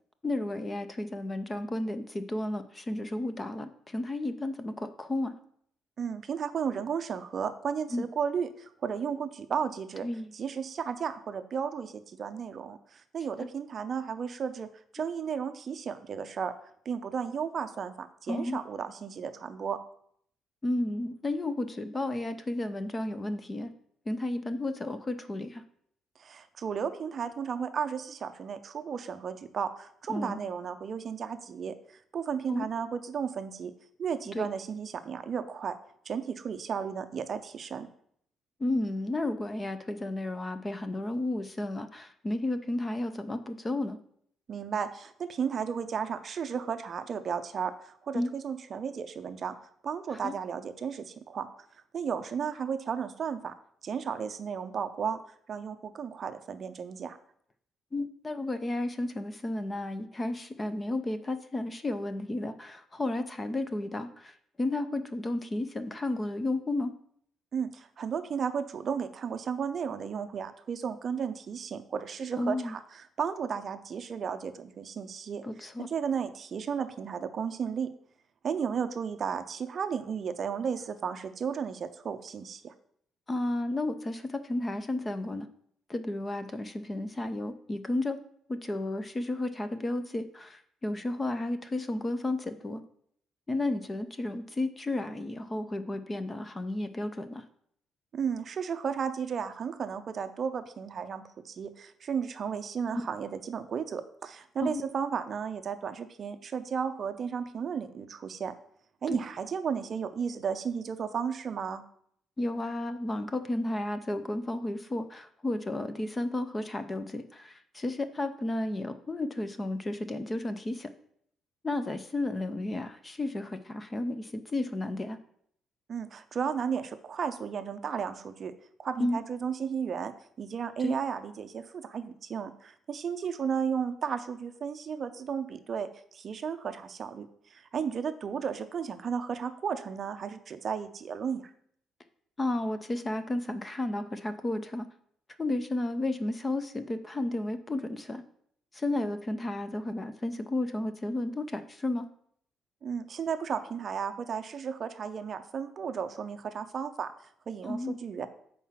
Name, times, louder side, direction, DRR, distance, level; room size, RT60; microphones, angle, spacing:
voice 1, 0.2-5.3 7.9-8.0 10.0-10.3 18.3-18.6 20.6-23.7 24.1-25.6 30.1-30.4 32.5-32.6 34.3-34.5 38.6-44.0 48.1-48.3 50.1-50.3 57.9-66.9 72.4-72.8 75.4-75.9 83.3-85.5 85.9-88.2 88.5-92.8 93.5-97.4 102.9-103.0 104.6-104.8 109.1-109.2 112.4-120.9 121.6-125.2 129.0-129.2 130.8-130.9 142.4-144.9 145.4-148.2 148.7-152.1 157.6-158.0, left 2 dB, 15° left, 10 dB, 0.4 m, -32 dB
voice 2, 6.0-10.1 10.3-14.7 14.9-16.5 16.9-19.8 26.2-33.7 34.0-35.8 36.1-37.9 44.5-49.5 49.8-51.5 51.9-53.5 53.8-55.2 55.5-57.2 67.5-75.4 75.8-77.9 78.4-82.7 98.1-108.5 109.0-111.8 125.9-128.5 128.8-130.1 130.4-141.5 152.8-157.1 157.5-158.3, right 7 dB, 35° right, 10 dB, 0.5 m, -34 dB
7.2 x 4.6 x 5.7 m, 0.65 s
cardioid pair, 170°, 0 cm